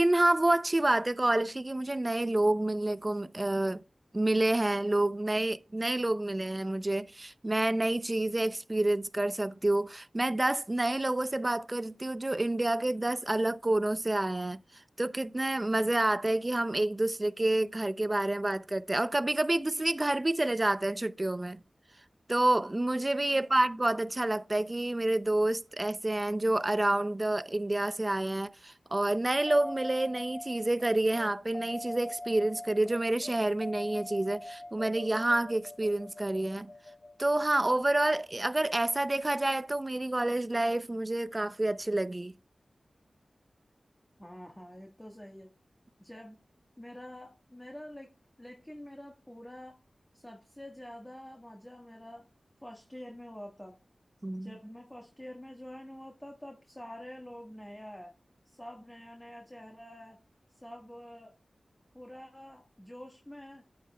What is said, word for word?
लेकिन हाँ, वो अच्छी बात है कॉलेज की कि मुझे नए लोग मिलने को अ, मिले हैं। लोग नए नए लोग मिले हैं मुझे। मैं नई चीजें एक्सपीरियंस कर सकती हूँ। मैं दस नए लोगों से बात करती हूँ जो इंडिया के दस अलग कोनों से आए हैं। तो कितने मजे आते हैं कि हम एक दूसरे के घर के बारे में बात करते हैं, और कभी कभी एक दूसरे के घर भी चले जाते हैं छुट्टियों में। तो मुझे भी ये पार्ट बहुत अच्छा लगता है कि मेरे दोस्त ऐसे हैं जो अराउंड द इंडिया से आए हैं, और नए लोग मिले, नई चीजें करी है यहाँ पे, नई चीजें एक्सपीरियंस करी है जो मेरे शहर में नहीं है चीजें, वो मैंने यहाँ आके एक्सपीरियंस करी है। तो हाँ, ओवरऑल अगर ऐसा देखा जाए तो मेरी कॉलेज लाइफ मुझे काफी अच्छी लगी। हाँ हाँ, ये तो सही है। जब मेरा मेरा लाइक लेकिन मेरा पूरा सबसे ज़्यादा मज़ा मेरा फर्स्ट ईयर में हुआ था। हम्म। जब मैं फर्स्ट ईयर में ज्वाइन हुआ था तब सारे लोग नया है, सब नया नया चेहरा है, सब अ, पूरा जोश में है।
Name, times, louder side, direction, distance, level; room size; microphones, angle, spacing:
voice 1, 0.0-3.8 4.1-14.6 15.0-21.6 22.3-36.7 37.2-42.3 54.2-54.6, right 1 dB, 30° right, 0.5 m, -28 dB
sound 1, 29.5-39.6, left 1 dB, 45° left, 0.6 m, -44 dB
voice 2, 44.2-45.5 46.0-46.4 46.8-48.1 48.4-49.8 50.1-52.3 52.6-53.8 54.4-58.1 58.4-60.2 60.5-61.4 61.9-63.7, left 1 dB, 15° left, 1.5 m, -47 dB
9.5 x 9.0 x 2.3 m
cardioid pair, 45°, 0 cm